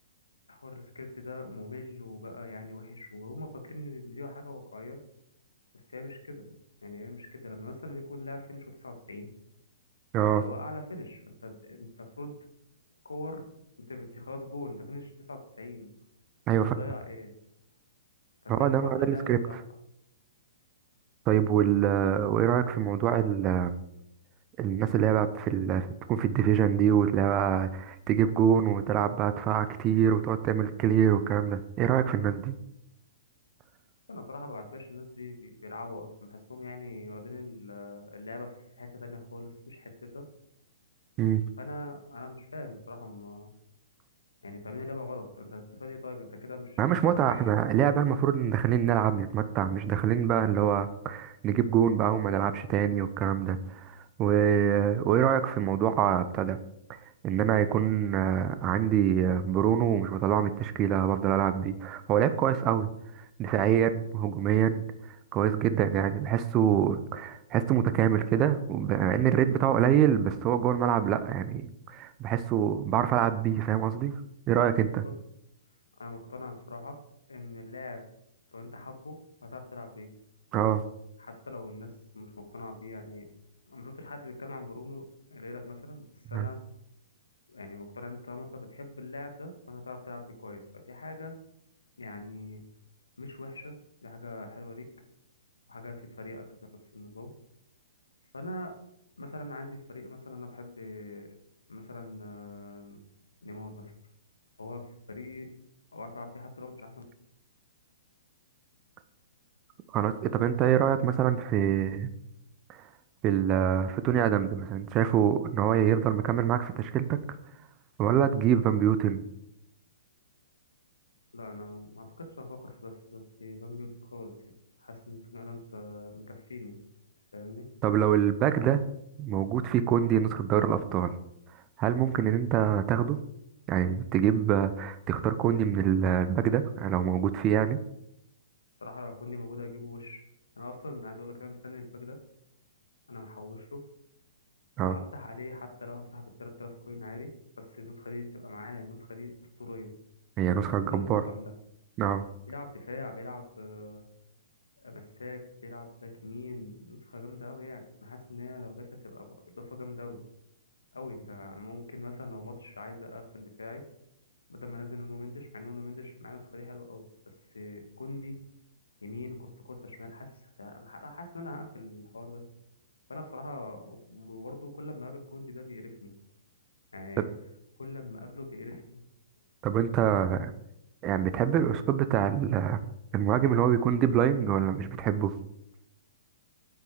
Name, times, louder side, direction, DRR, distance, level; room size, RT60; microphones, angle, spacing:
voice 1, 0.5-5.0 5.9-6.5 6.8-9.3 10.3-12.4 13.0-13.5 13.8-15.9 16.6-17.3 18.4-19.6 34.1-40.3 41.6-43.5 44.4-46.8 47.1-47.5 75.0-75.1 76.0-77.0 77.3-78.0 78.5-80.1 81.2-83.4 83.7-85.0 85.3-86.6 87.5-91.4 92.0-92.6 93.2-94.9 95.7-96.6 96.9-97.3 98.3-98.7 99.2-101.3 101.7-103.0 103.4-103.9 104.6-105.5 105.9-107.0 121.3-124.5 124.8-126.8 127.3-127.7 138.8-140.2 140.6-142.2 143.1-143.8 144.8-147.3 147.6-149.9 150.8-151.5 152.5-154.0 154.8-160.2 160.9-163.8 164.5-168.4 169.0-172.4 173.1-176.1 176.9-177.3 177.8-179.0, left 2 dB, 80° left, 6 dB, 2.0 m, -42 dB
voice 2, 18.5-19.4 21.3-23.8 24.6-32.6 41.2-41.4 46.8-56.6 56.9-57.0 57.2-62.9 63.1-64.8 65.3-74.1 74.5-75.0 80.5-80.8 86.3-86.5 109.9-112.1 112.7-112.9 113.2-117.2 118.0-119.2 127.8-128.8 129.2-131.1 131.8-133.2 133.7-137.8 144.8-145.0 150.4-151.2 152.0-152.2 179.6-180.5 181.0-182.8 183.1-185.4, right 9 dB, 30° right, 11 dB, 0.8 m, -25 dB
9.3 x 8.5 x 5.0 m, 0.79 s
figure-of-eight pair, 115°, 0 cm